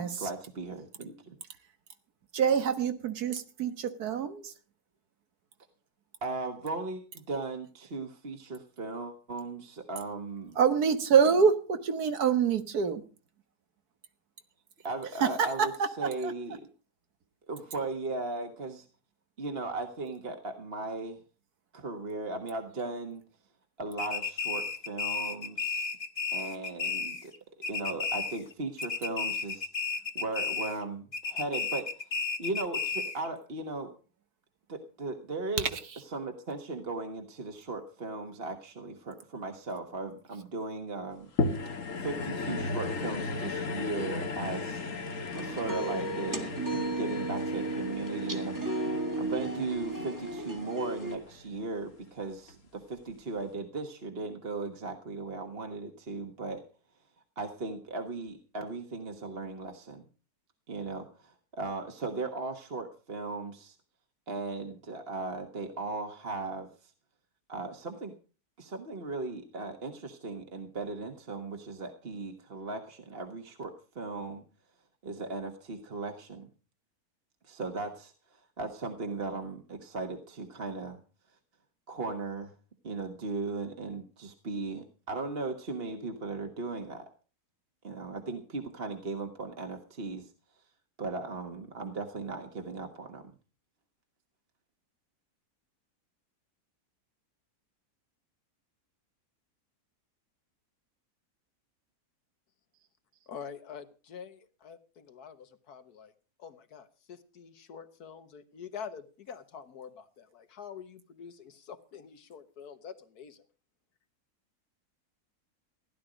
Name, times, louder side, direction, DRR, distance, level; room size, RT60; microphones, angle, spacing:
voice 1, 0.0-1.3 6.2-10.6 14.8-15.7 16.0-16.6 17.5-18.9 19.4-21.2 21.7-23.2 23.8-25.9 26.3-27.3 27.6-29.7 30.1-33.9 34.7-35.7 36.1-41.3 42.0-44.8 45.4-48.6 49.2-56.6 57.4-60.0 60.7-63.7 64.3-66.9 67.5-68.1 68.6-74.4 75.0-76.5 77.4-78.1 78.6-81.0 81.9-82.5 82.8-87.0 87.8-90.3 91.0-93.2, right 3 dB, 40° right, 5 dB, 1.5 m, -37 dB
voice 2, 2.3-4.5 10.6-13.0 15.2-16.3, right 6 dB, 80° right, 10 dB, 1.8 m, -26 dB
sound 1, 24.0-27.4 27.6-28.5 28.8-30.8 31.1-33.3, left 4 dB, 35° left, 1.2 m, -33 dB
sound 2, 41.4-51.9 52.5-52.6, left 3 dB, 60° left, 1.7 m, -36 dB
sound 3, 45.3-51.2, right 2 dB, 15° right, 1.4 m, -34 dB
voice 3, 103.3-106.1 106.4-113.4, left 7 dB, 85° left, 10 dB, 1.8 m, -46 dB
16.0 x 11.5 x 5.1 m, 0.36 s
omnidirectional pair, 1.6 m